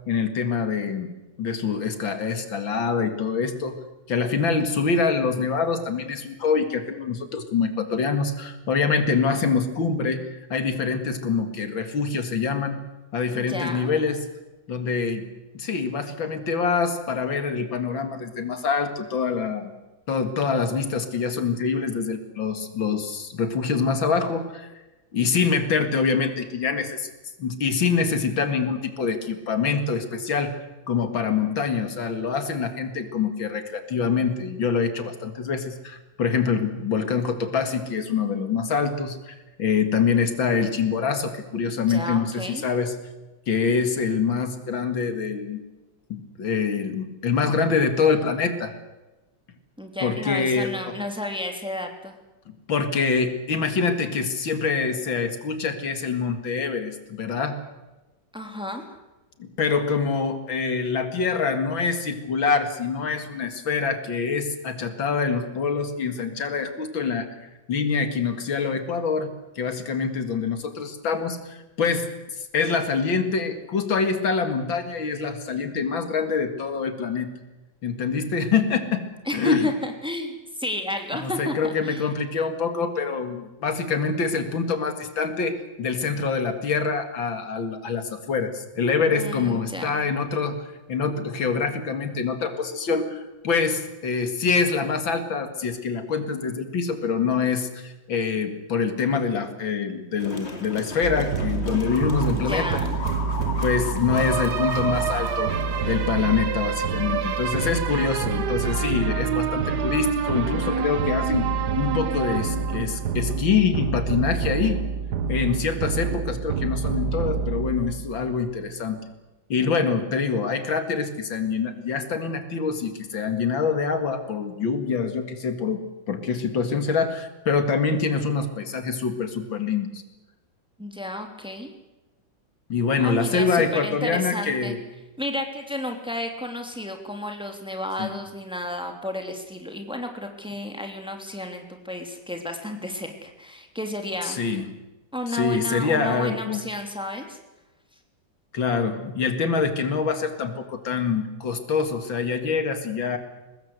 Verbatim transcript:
en el tema de, de su esca- escalada y todo esto, que a la final subir a los nevados también es un hobby que hacemos nosotros como ecuatorianos. Obviamente no hacemos cumbre, hay diferentes como que refugios se llaman, a diferentes Ya. niveles, donde sí, básicamente vas para ver el panorama desde más alto, toda la, to- todas las vistas que ya son increíbles desde los, los refugios más abajo y sin meterte, obviamente, que ya neces y sin necesitar ningún tipo de equipamiento especial como para montaña. O sea, lo hacen la gente como que recreativamente. Yo lo he hecho bastantes veces. Por ejemplo, el volcán Cotopaxi, que es uno de los más altos. Eh, también está el Chimborazo, que curiosamente Ya, no ok. sé si sabes que es el más grande del, el, el más grande de todo el planeta. Ya, no, eso Porque no, no sabía ese dato. porque imagínate que siempre se escucha que es el Monte Everest, ¿verdad? Ajá. Pero como eh, la Tierra no es circular, sino es una esfera que es achatada en los polos y ensanchada justo en la línea equinoccial o ecuador, que básicamente es donde nosotros estamos, pues es la saliente, justo ahí está la montaña y es la saliente más grande de todo el planeta. ¿Entendiste? Sí, algo. No sé, creo que me compliqué un poco, pero básicamente es el punto más distante del centro de la Tierra a, a- a las afueras. El Everest, como Mm, está ya. en otro, en otro, geográficamente en otra posición, pues eh, sí es la más alta, si es que la cuentas desde el piso, pero no es eh, por el tema de la, eh, del- de la esfera que- donde vivimos del planeta, Ya. pues no es el punto más alto del planeta básicamente. Entonces es curioso, entonces sí, es bastante turístico, incluso creo que hacen un poco de es- es- esquí y patinaje ahí, en ciertas épocas, creo que no son en todas, pero bueno, es algo interesante. Y bueno, te digo, hay cráteres que se han llena- ya están inactivos y que se han llenado de agua por lluvias, yo qué sé, por, por qué situación será, pero también tienes unos paisajes súper, súper lindos. Ya, ok. Y bueno, Ah, la mira, selva súper ecuatoriana interesante. que Mira que yo nunca he conocido como los nevados sí. ni nada por el estilo. Y bueno, creo que hay una opción en tu país que es bastante cerca, que sería Sí, una sí, buena, una sería, buena uh, opción, ¿sabes? claro. Y el tema de que no va a ser tampoco tan costoso, o sea, ya llegas y ya.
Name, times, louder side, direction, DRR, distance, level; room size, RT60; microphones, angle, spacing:
voice 1, 0.1-1.1 1.4-3.8 4.1-12.8 13.1-14.2 14.7-15.3 15.5-19.7 20.1-24.7 25.1-27.1 27.4-30.5 30.9-42.9 43.5-45.6 46.1-48.7 50.0-50.9 52.7-57.6 59.4-72.1 72.4-77.3 77.8-79.1 79.3-79.7 81.1-102.7 103.6-105.5 105.8-111.5 111.8-114.8 115.3-119.0 119.5-125.8 126.1-130.0 132.7-134.8 138.0-138.1 144.2-144.7 145.3-146.6 148.5-153.2, left 5 dB, 80° left, 8 dB, 2.8 m, -25 dB
voice 2, 13.3-13.9 41.8-42.6 49.8-52.1 58.3-58.8 79.2-82.1 89.1-90.0 102.3-103.0 130.8-131.7 133.0-134.7 135.2-144.4 145.1-147.4, left 1 dB, ahead, 4 dB, 2.9 m, -32 dB
sound 1, 100.2-106.2, left 3 dB, 35° left, 2.4 m, -34 dB
sound 2, 101.0-118.6, right 6 dB, 60° right, 1.7 m, -27 dB
23.5 x 20.0 x 8.1 m, 1.1 s
omnidirectional pair, 2.1 m